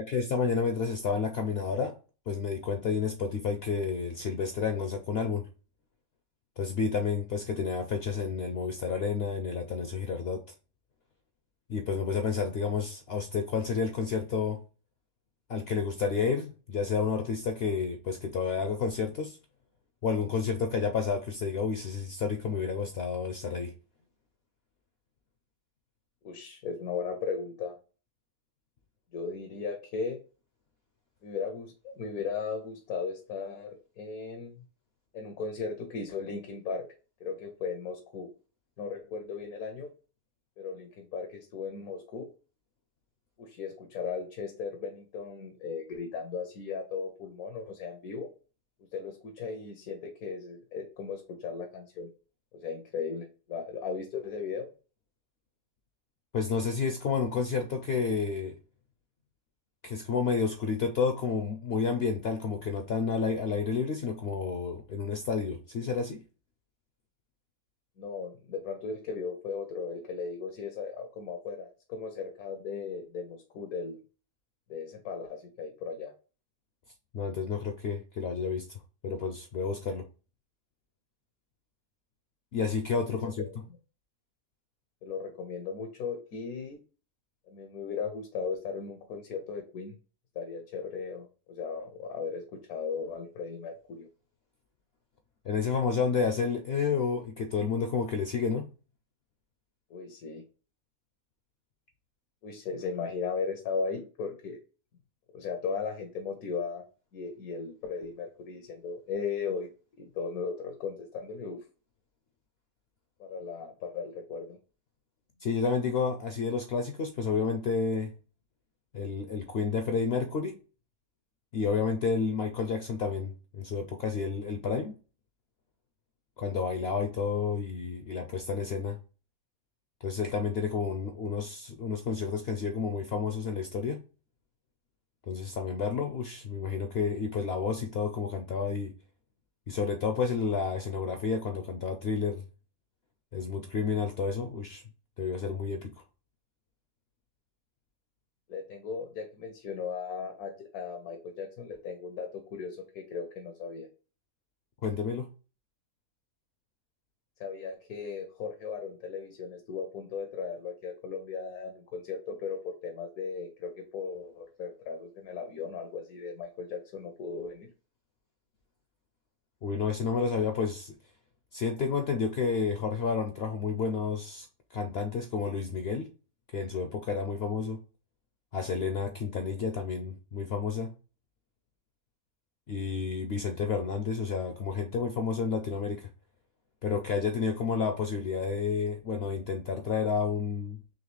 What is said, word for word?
Que esta mañana mientras estaba en la caminadora, pues me di cuenta ahí en Spotify que el Silvestre Dangond sacó un álbum. Entonces vi también pues que tenía fechas en el Movistar Arena, en el Atanasio Girardot. Y pues me puse a pensar, digamos, a usted cuál sería el concierto al que le gustaría ir, ya sea un artista que pues que todavía haga conciertos o algún concierto que haya pasado que usted diga, uy, ese es histórico, me hubiera gustado estar ahí. Ush, es una buena pregunta. Yo diría que me hubiera, gus- me hubiera gustado estar en, en un concierto que hizo Linkin Park. Creo que fue en Moscú. No recuerdo bien el año, pero Linkin Park estuvo en Moscú. Ush, y escuchar al Chester Bennington eh, gritando así a todo pulmón, o sea, en vivo. Usted lo escucha y siente que es, es como escuchar la canción. O sea, increíble. ¿Ha, ha visto ese video? Pues no sé si es como en un concierto que, que es como medio oscurito todo, como muy ambiental, como que no tan al, ai- al aire libre, sino como en un estadio. ¿Sí será así? No, de pronto el que vio fue otro, el que le digo sí es a- como afuera, es como cerca de, de Moscú, del, de ese palacio que hay por allá. No, entonces no creo que, que lo haya visto, pero pues voy a buscarlo. Y así que otro Sí, se, concierto. se lo recomiendo mucho y también me hubiera gustado estar en un concierto de Queen, estaría chévere, o, o sea, haber escuchado al Freddie Mercury. En ese famoso donde hace el E O y que todo el mundo como que le sigue, ¿no? Uy, sí, uy, se, se imagina haber estado ahí porque, o sea, toda la gente motivada y, y el Freddie Mercury diciendo, eh, hoy, y todos nosotros contestándole, uff. para la, para el recuerdo. Sí, yo también digo así de los clásicos, pues obviamente el, el Queen de Freddie Mercury y obviamente el Michael Jackson también, en su época así el, el Prime, cuando bailaba y todo y, y la puesta en escena. Entonces él también tiene como un- unos, unos conciertos que han sido como muy famosos en la historia. Entonces también verlo, uff, me imagino que, y pues la voz y todo como cantaba y, y sobre todo pues la escenografía cuando cantaba Thriller, Smooth Criminal, todo eso, uff, debió ser muy épico. Le tengo, ya que mencionó a, a, a Michael Jackson, le tengo un dato curioso que creo que no sabía. Cuéntemelo. Sabía que Jorge Barón Televisión estuvo a punto de traerlo aquí a Colombia en un concierto, pero por temas de, creo que por retrasos en el avión o algo así de Michael Jackson no pudo venir. Uy, no, ese no me lo sabía, pues sí tengo entendido que Jorge Barón trajo muy buenos cantantes como Luis Miguel, que en su época era muy famoso, a Selena Quintanilla también muy famosa, y Vicente Fernández, o sea, como gente muy famosa en Latinoamérica, pero que haya tenido como la posibilidad de, bueno, de intentar traer a un,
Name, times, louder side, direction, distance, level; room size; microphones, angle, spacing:
voice 1, 0.0-1.9 2.3-5.5 6.6-10.4 11.7-14.6 15.5-19.4 20.0-23.7 56.3-58.5 59.8-66.2 77.1-78.7 79.0-80.0 82.5-83.5 95.4-98.7 115.4-118.1 118.9-120.6 121.5-124.9 126.4-129.0 130.0-134.0 135.3-138.9 139.7-142.5 143.3-144.8 145.2-145.9 154.8-155.3 169.6-170.9 171.5-174.5 174.7-176.1 176.5-177.8 178.5-180.9 182.7-186.1 186.8-190.8, left 5 dB, 65° left, 0.6 m, -30 dB
voice 2, 26.2-27.7 29.1-30.2 31.2-34.6 35.1-36.9 37.2-38.3 38.8-39.9 40.6-42.3 43.4-48.3 48.9-52.1 52.5-54.7 68.0-74.0 74.7-76.1 83.1-83.5 85.0-86.8 87.5-89.9 90.3-94.1 99.9-100.4 102.4-104.6 105.3-106.8 107.1-109.7 110.0-111.6 113.2-114.6 148.5-153.9 157.4-167.7, left 5 dB, 85° left, 1.2 m, -37 dB
4.0 x 2.9 x 3.1 m
omnidirectional pair, 1.5 m